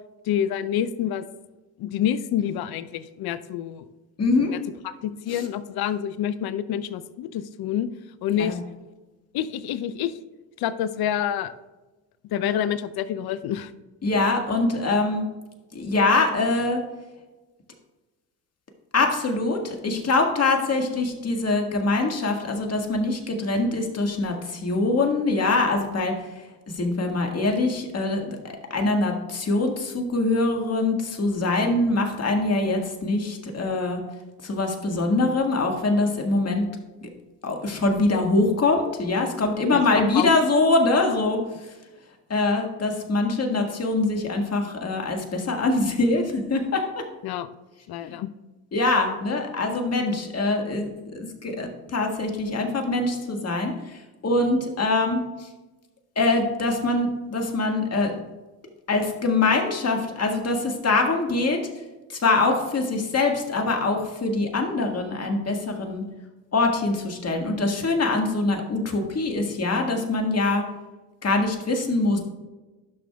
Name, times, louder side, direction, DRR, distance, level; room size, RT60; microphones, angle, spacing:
voice 1, 0.3-1.2 1.8-3.9 4.4-4.6 5.0-7.9 8.2-8.6 9.3-10.1 10.6-11.5 12.3-13.7 39.7-40.3 47.2-47.5 47.9-48.3, left 10 dB, 55° left, 13 dB, 0.6 m, -27 dB
voice 2, 4.2-4.5 5.3-5.4 8.4-8.6 14.0-15.2 15.7-16.8 18.9-34.0 34.4-36.7 37.0-37.1 37.4-41.4 42.3-47.0 48.0-48.1 48.7-54.0 54.2-55.5 56.1-58.2 58.9-61.6 62.1-66.0 66.5-70.6 71.2-72.2, left 2 dB, 30° left, 3 dB, 1.7 m, -24 dB
11.5 x 6.4 x 2.3 m, 1.1 s
hypercardioid pair, 60°, 47 cm